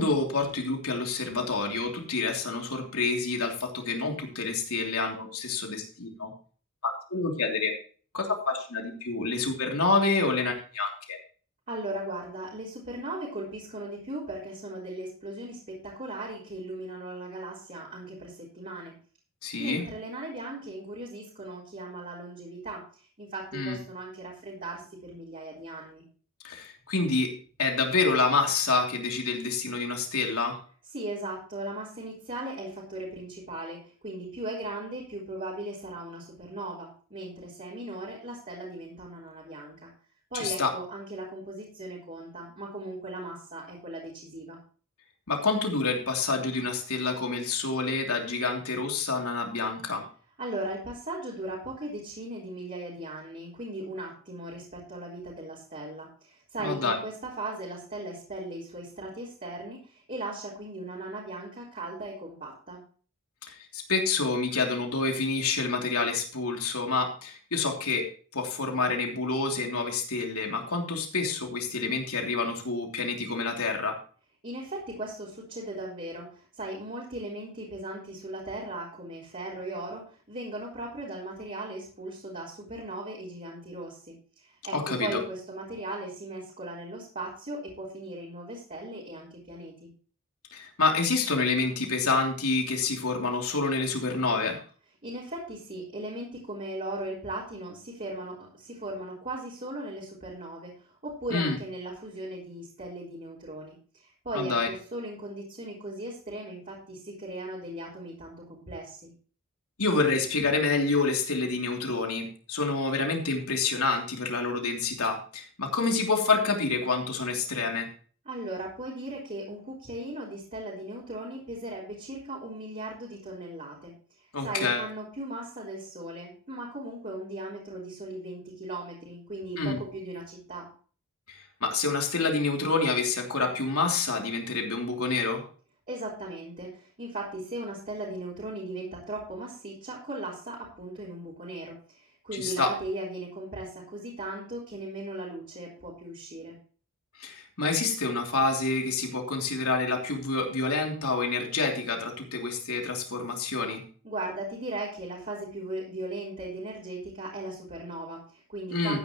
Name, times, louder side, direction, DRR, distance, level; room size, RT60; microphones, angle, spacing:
voice 1, 0.0-6.3 6.8-7.7 8.1-11.2 19.4-19.8 23.5-23.8 26.4-27.3 27.6-30.6 40.3-40.7 45.3-50.0 56.6-57.0 63.5-74.0 84.7-85.2 90.5-94.6 101.3-101.6 104.3-104.7 109.8-117.9 124.3-124.9 129.6-129.8 131.3-135.4 142.3-142.7 147.2-153.8 158.7-159.0, left 3 dB, 90° left, 2 dB, 3.0 m, -28 dB
voice 2, 11.7-18.9 19.6-22.8 23.2-26.0 30.9-39.9 40.3-44.6 50.4-62.8 74.4-89.9 95.0-109.1 118.3-123.9 124.4-130.7 135.9-146.6 154.0-159.0, right 1 dB, 40° right, -7 dB, 4.0 m, -38 dB
14.0 x 9.9 x 3.0 m, 0.40 s
head